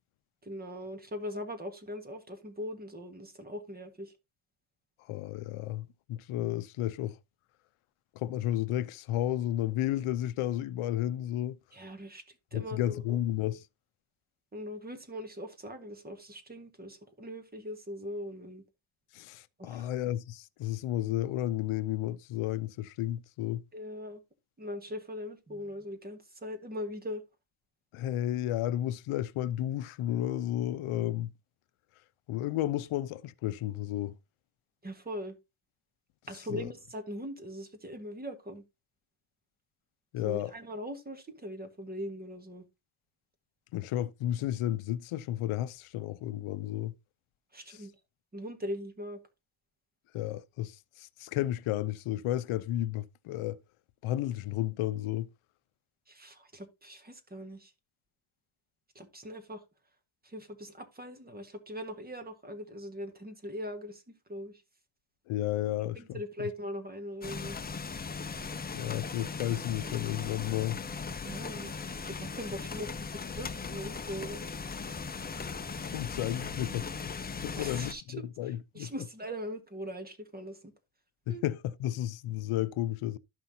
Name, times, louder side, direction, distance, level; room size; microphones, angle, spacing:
voice 1, 0.4-4.1 11.7-13.2 14.5-18.6 19.6-19.9 23.7-24.2 24.6-27.2 34.8-35.4 36.3-38.6 40.2-42.6 47.5-47.9 48.3-49.2 56.1-57.7 58.9-59.6 60.2-64.6 65.9-67.6 71.2-74.4 77.5-80.7 81.3-81.4, equal, 20° right, 1.4 m, -41 dB
voice 2, 5.1-7.2 8.2-11.6 12.5-13.7 19.1-23.6 27.9-31.3 32.3-34.2 36.5-36.7 40.1-40.5 43.7-46.9 50.1-53.6 54.0-55.3 65.3-66.2 68.7-70.8 75.3-75.6 75.9-76.9 77.4-78.9 81.3-83.2, left 13 dB, 80° left, 0.6 m, -32 dB
sound 1, 67.2-77.9, left 5 dB, 20° left, 0.7 m, -38 dB
12.5 x 5.6 x 2.7 m
cardioid pair, 135°, 49 cm